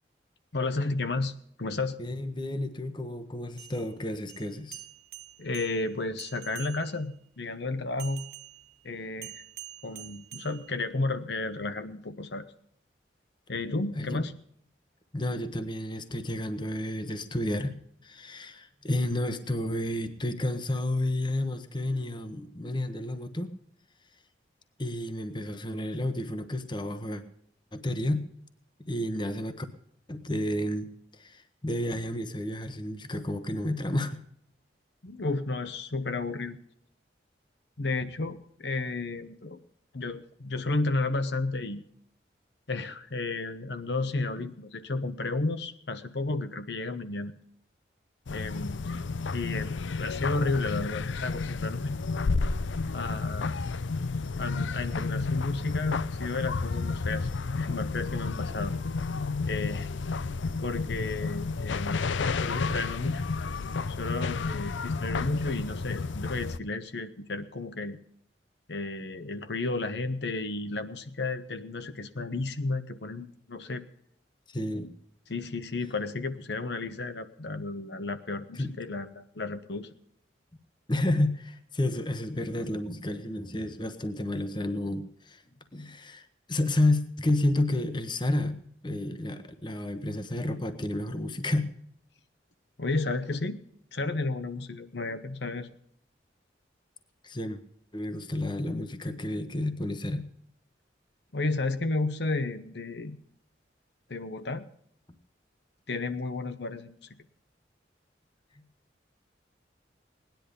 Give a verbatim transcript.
Hola Santi, ¿qué más? ¿Cómo estás? Bien, bien, ¿y tú cómo, cómo has estado? ¿Qué haces? ¿Qué haces? Eh, pues acá en la casa, llegando del trabajo, eh, con, o sea, quería como re- eh, relajarme un poco, ¿sabes? Eh, ¿y tú? Ah, ¿Qué yo, más? no, yo también estoy llegando de, de estudiar. Eh, no, estoy, estoy cansado y además que venía manejando en la moto y me empezó a sonar el audífono que estaba bajo la batería y nada, se me acabó de, de viaje a mí eso de viajar sin música como que no me trama. Uf, no, es súper aburrido. De hecho, eh, yo, yo suelo entrenar bastante y eh, eh, ando sin audífonos. De hecho, compré unos hace poco que creo que llegan mañana. Eh, y eh, ha sido horrible, la verdad. O sea, acostumbrarme a, a, a entrenar sin música ha sido de las cosas más feas, más feas que me han pasado. Eh, porque eh, suelo distraerme mucho, suelo eh, distraerme mucho y no sé, siento que el silencio, escuchar como que eh, el ruido, la gente y la música del gimnasio que es malísima, que ponen, no sé, Sí, sí, sí, sí, parece que pusieran una lista de la, la- la- la peor música y la, la, la reproducen. sí, eso, eso es verdad, la música al gimnasio es bastante mala, o sea, no... Sa- ¿Sabes qué? Siento que el Zara, eh, la, la empresa esa de ropa, tiene mejor música. Oye, ¿sabes que sí? Sara tiene buena música, no había pensado en eso. Sí, a mí me gusta la, la música que, que pone Sara. Oye, ¿sabes qué me gusta de, de, de Bogotá? Tiene muy buenos bares de música.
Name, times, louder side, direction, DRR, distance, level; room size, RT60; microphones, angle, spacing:
voice 1, 0.5-2.0 5.4-8.2 8.8-9.4 9.8-12.5 13.5-14.4 35.0-36.6 37.8-39.6 39.9-41.8 42.7-47.3 48.3-49.0 49.3-52.0 52.9-53.5 54.4-57.3 57.6-58.7 59.5-60.0 60.6-63.2 63.9-68.0 68.7-73.8 75.3-79.9 92.8-93.6 93.9-95.7 101.3-103.2 104.1-104.6 105.9-107.2, left 3 dB, 65° left, 10 dB, 1.0 m, -32 dB
voice 2, 2.0-4.8 14.0-14.2 15.1-17.8 18.0-23.5 24.8-27.2 27.7-28.2 28.8-29.7 30.1-34.2 74.5-74.9 78.5-78.7 80.9-85.4 85.7-88.6 88.8-91.7 97.2-97.6 97.9-100.2, left 1 dB, 25° left, 10 dB, 1.1 m, -31 dB
sound 1, 3.5-7.2 8.0-11.2, right 14 dB, 55° right, 0.6 m, -47 dB
sound 2, 48.3-66.6, left 4 dB, 90° left, 0.6 m, -31 dB
18.5 x 10.5 x 5.2 m, 0.69 s
head